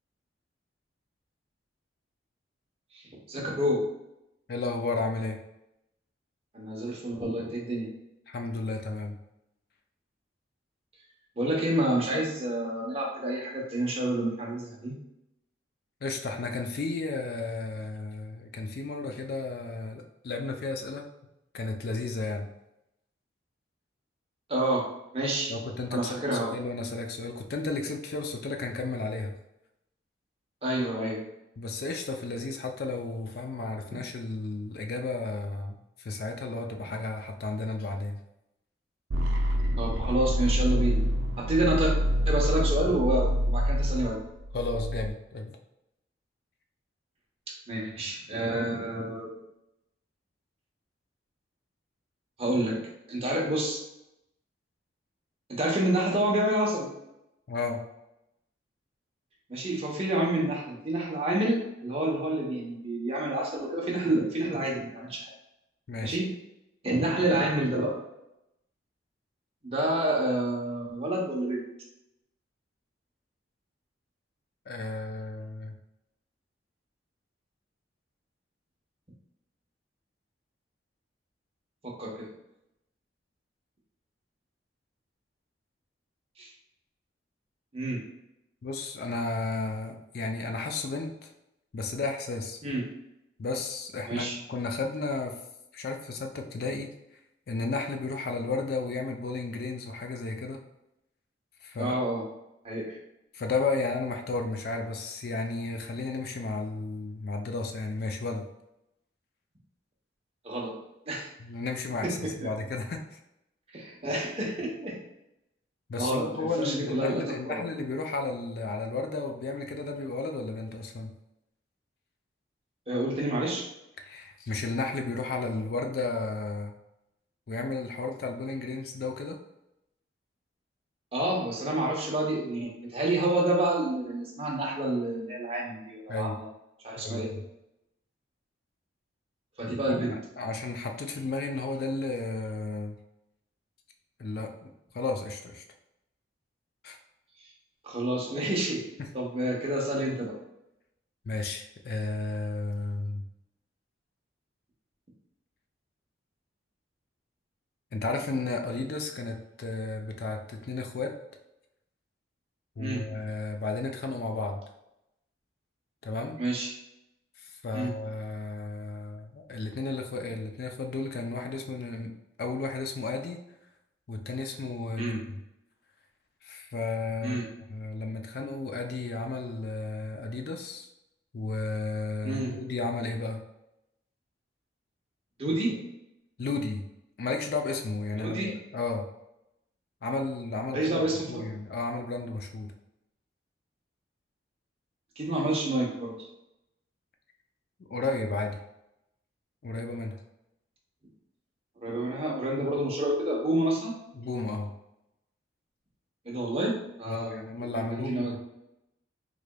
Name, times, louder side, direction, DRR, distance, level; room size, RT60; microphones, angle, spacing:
voice 1, 2.9-3.8 6.5-7.9 11.4-14.9 24.5-25.5 25.9-26.5 30.6-31.2 39.8-41.0 41.4-41.9 42.3-44.2 47.7-49.3 52.4-52.8 53.1-53.8 55.5-56.9 59.5-65.3 66.0-66.3 66.8-67.9 69.6-71.6 81.8-82.3 86.4-86.5 87.7-88.0 92.6-92.8 94.1-94.4 101.8-102.2 102.6-103.0 110.4-110.7 111.1-111.3 112.0-112.3 113.7-115.0 116.0-117.6 122.9-123.7 131.1-136.5 136.8-137.3 139.6-140.2 147.8-148.8 149.1-150.3 162.8-163.0 166.4-166.7 167.7-167.9 175.0-175.2 177.2-177.4 182.2-182.5 185.4-185.8 188.2-188.5 190.7-191.4 195.2-196.1 201.8-203.9 206.2-207.3 207.6-208.3, right 1 dB, 30° right, -2 dB, 0.8 m, -29 dB
voice 2, 4.5-5.4 8.3-9.2 16.0-21.0 21.5-22.5 25.5-29.3 31.6-38.2 44.5-45.6 57.5-57.8 65.9-66.2 74.7-75.7 88.6-91.3 91.7-92.6 93.4-95.3 95.7-96.9 97.5-100.6 101.6-102.0 103.3-108.5 111.4-113.2 115.9-121.1 124.0-126.7 127.5-129.4 136.1-136.4 137.0-137.4 139.9-143.0 144.2-145.6 146.8-147.0 149.0-149.1 151.2-153.2 157.9-161.1 162.8-164.6 166.0-166.4 167.4-172.1 172.4-173.4 174.1-175.4 176.4-180.9 181.3-183.4 186.4-186.8 187.2-189.1 190.0-192.7 197.9-198.6 199.6-200.2 204.1-204.7 207.1-208.4, left 3 dB, 55° left, 4 dB, 0.4 m, -33 dB
sound 1, 39.1-45.1, equal, 90° right, 0.4 m, -26 dB
3.7 x 3.3 x 2.2 m, 0.85 s
head